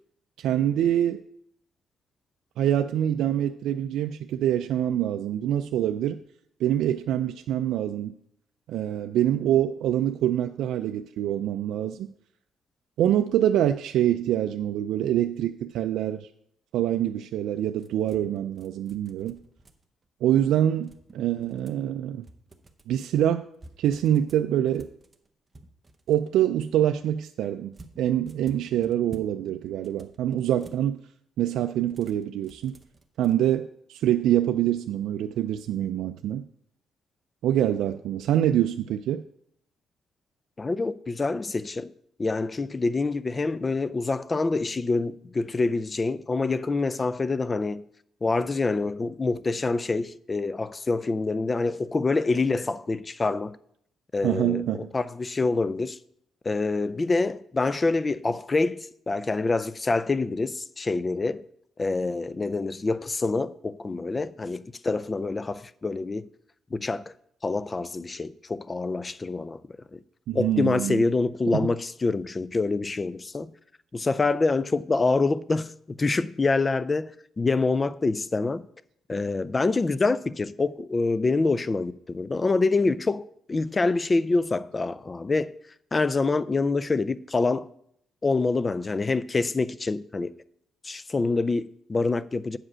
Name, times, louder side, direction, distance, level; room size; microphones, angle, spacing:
voice 1, 0.4-1.2 2.6-6.2 6.6-8.1 8.7-12.1 13.0-16.3 16.7-19.4 20.2-22.2 22.9-23.5 23.8-24.9 26.1-31.0 31.4-32.7 33.2-36.4 37.4-39.2 54.2-54.9 70.3-71.1 71.5-71.7, right 11 dB, 80° right, 0.3 m, -25 dB
sound 1, 17.8-20.1 20.8-21.8 22.2-23.1 23.5-26.2 27.7-29.4 29.7-30.8 31.8-33.3, right 2 dB, 20° right, 0.7 m, -51 dB
voice 2, 40.6-41.9 42.2-47.8 48.2-53.6 54.1-54.6 54.9-56.0 56.5-61.4 61.8-66.3 66.7-67.0 67.4-69.6 69.9-70.0 70.3-73.5 73.9-77.1 77.4-78.6 79.1-85.5 85.9-87.7 88.2-90.3 90.8-92.6, left 3 dB, 20° left, 0.3 m, -26 dB
8.7 x 5.0 x 6.1 m
cardioid pair, 150°, 0 cm